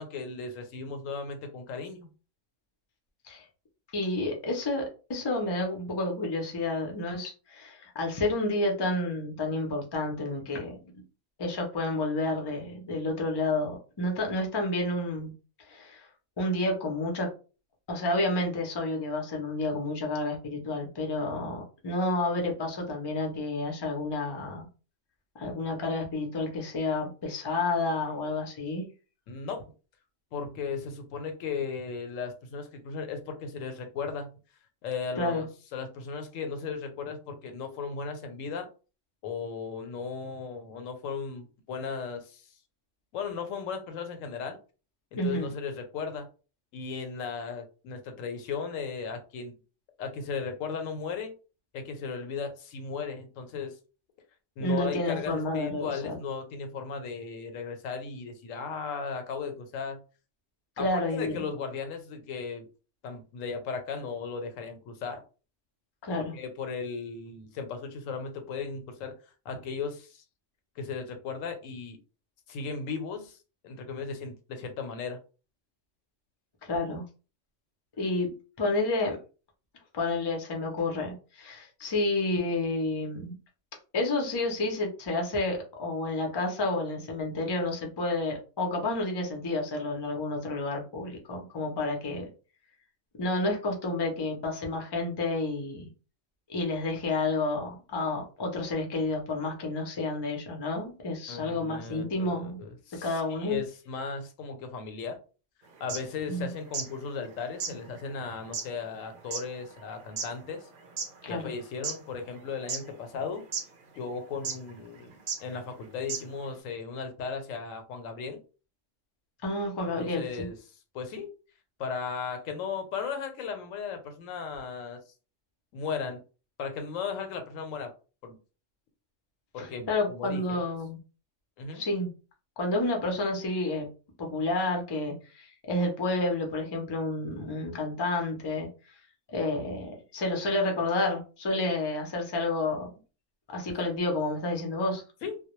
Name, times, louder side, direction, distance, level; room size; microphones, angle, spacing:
voice 1, 0.0-2.1 29.3-29.6 30.3-34.3 34.8-38.7 39.2-42.5 43.1-44.6 45.1-46.3 46.7-49.5 50.0-51.3 51.7-53.7 54.6-60.0 60.8-62.7 63.0-65.2 66.3-69.1 69.4-70.2 70.8-72.0 72.5-73.4 73.6-75.2 101.3-105.2 105.8-110.7 111.3-113.4 113.9-118.4 120.0-120.6 120.9-121.3 121.8-125.0 125.7-126.2 126.6-127.9 128.2-128.4 129.5-130.6 131.6-131.8 145.2-145.4, left 5 dB, 85° left, 1.0 m, -36 dB
voice 2, 3.9-4.8 5.1-11.0 11.4-15.3 15.7-16.1 16.4-17.3 17.9-24.7 25.4-28.8 35.2-35.4 45.2-45.5 54.6-56.2 60.8-61.4 66.0-66.3 76.6-77.0 78.0-79.2 79.9-83.4 83.9-92.3 93.2-95.9 96.5-102.6 103.0-103.6 106.3-106.5 111.2-111.5 119.4-120.5 129.6-131.0 131.7-132.1 132.6-133.9 134.2-138.7 139.3-142.9 143.5-145.0, left 2 dB, 40° left, 0.3 m, -30 dB
sound 1, 105.8-107.0 107.2-107.3 107.6-111.2 111.6-112.4 112.7-113.2 113.5-113.6 114.4-114.7 115.3-115.4 115.7-115.8 116.1-116.4, right 5 dB, 55° right, 0.6 m, -35 dB
2.2 x 2.0 x 2.9 m
omnidirectional pair, 1.3 m